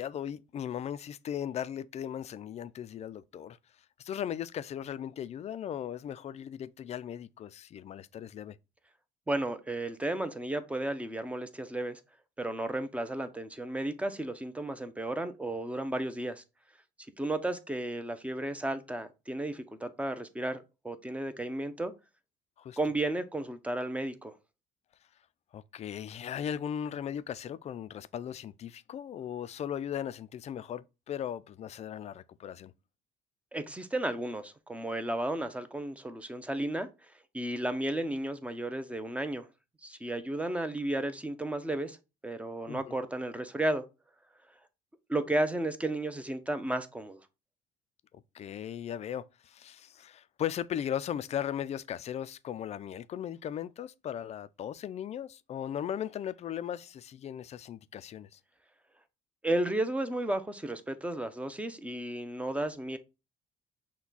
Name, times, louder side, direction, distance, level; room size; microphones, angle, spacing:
voice 1, 0.0-3.6 4.0-8.6 22.6-22.8 25.5-32.7 42.7-42.9 48.1-58.4, left 9 dB, 40° left, 0.4 m, -37 dB
voice 2, 9.3-12.0 12.4-16.4 17.2-20.6 20.8-21.9 22.8-24.3 33.5-36.9 37.3-39.5 39.8-42.0 42.2-43.8 45.1-47.2 59.4-63.0, right 1 dB, 10° right, 0.6 m, -33 dB
5.8 x 2.2 x 4.0 m
cardioid pair, 105°, 17 cm